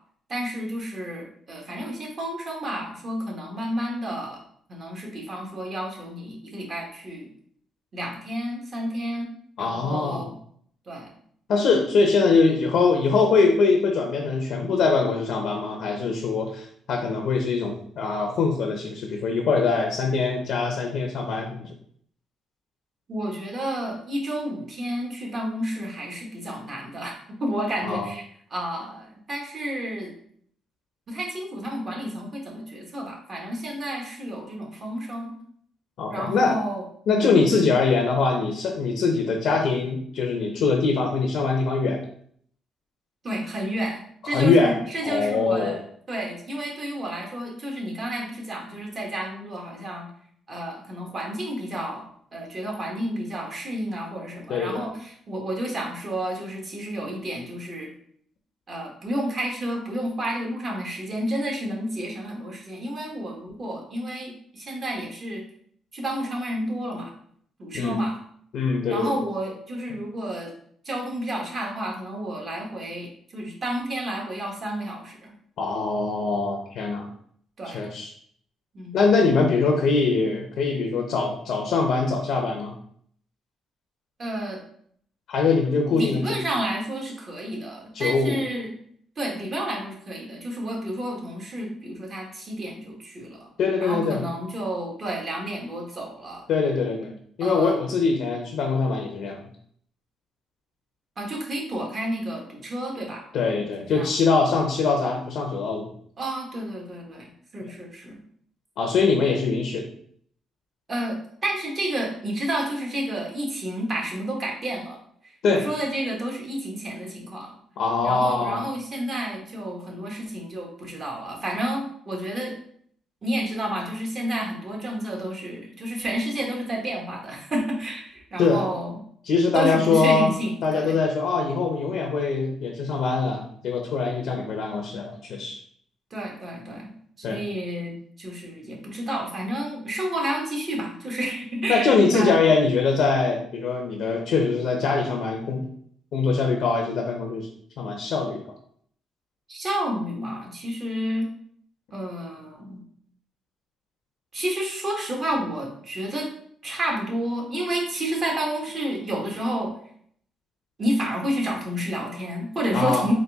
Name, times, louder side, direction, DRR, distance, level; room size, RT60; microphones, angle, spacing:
voice 1, 0.3-4.4 4.7-7.3 7.9-9.3 9.6-10.3 10.9-11.1 23.1-27.1 27.4-28.2 28.5-30.1 31.1-35.3 36.1-36.8 37.1-37.4 43.2-45.8 46.1-50.1 50.5-52.0 52.3-57.9 58.7-65.4 65.9-67.1 67.6-68.1 68.9-70.5 70.8-75.3 77.6-77.8 78.7-79.0 84.2-84.6 85.9-88.7 89.2-93.4 93.8-96.4 97.4-97.8 101.2-103.2 103.6-104.1 106.2-108.2 110.9-115.0 115.2-117.5 118.0-122.6 123.2-129.0 129.5-131.0 136.1-136.9 137.2-142.4 149.5-151.3 151.9-152.8 154.3-156.3 156.6-159.7 160.8-163.1, right 1 dB, 40° right, -1 dB, 1.3 m, -30 dB
voice 2, 9.6-10.2 11.5-21.7 27.8-28.1 36.0-36.5 37.1-42.0 44.2-44.7 45.0-45.8 54.5-54.8 67.7-68.0 68.5-69.1 75.6-77.1 77.7-78.1 78.9-82.7 85.3-86.4 87.9-88.4 93.6-94.2 96.5-97.1 97.4-99.4 103.3-105.9 108.8-109.8 115.4-115.6 117.8-118.6 128.4-128.6 129.2-130.3 130.6-135.6 137.2-137.4 141.7-145.6 146.1-147.5 147.8-148.4 162.7-163.1, left 4 dB, 75° left, 2 dB, 0.6 m, -23 dB
4.1 x 2.6 x 3.5 m, 0.62 s
cardioid pair, 90°, 0 cm